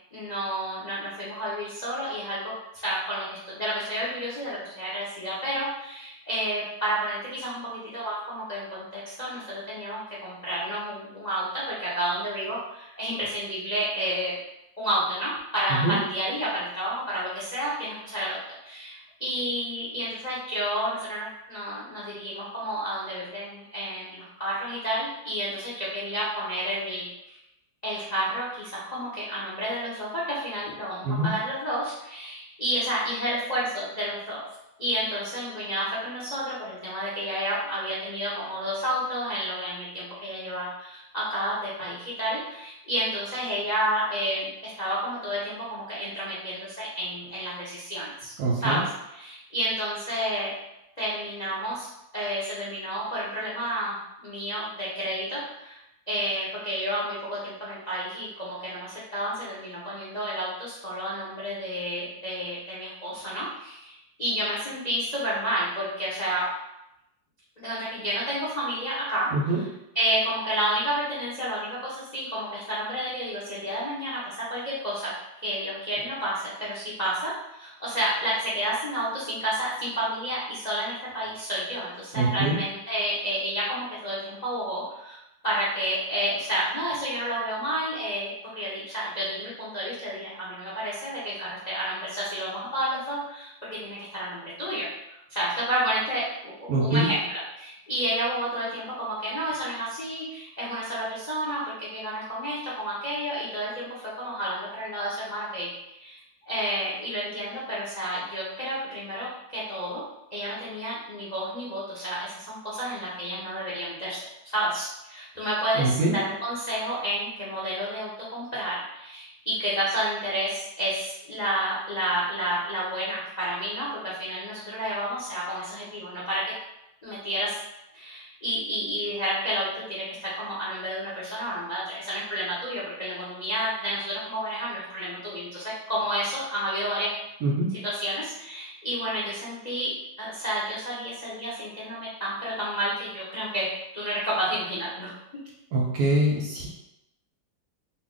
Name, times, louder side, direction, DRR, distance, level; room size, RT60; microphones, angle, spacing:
voice 1, 0.1-2.5 2.8-14.3 14.8-27.1 27.8-34.4 34.8-48.3 48.6-50.5 51.0-51.9 52.1-55.8 56.1-66.5 67.6-69.3 69.6-69.7 69.9-75.1 75.4-85.2 85.4-106.2 106.5-110.0 110.3-126.5 127.0-127.6 127.9-137.1 137.8-143.7 143.9-145.1, equal, 60° left, -9 dB, 0.4 m, -30 dB
voice 2, 48.4-48.8 69.3-69.6 82.1-82.5 96.7-97.1 115.7-116.1 137.4-137.7 145.7-146.7, right 2 dB, 70° right, -2 dB, 0.9 m, -24 dB
2.7 x 2.6 x 3.6 m, 0.86 s
omnidirectional pair, 2.0 m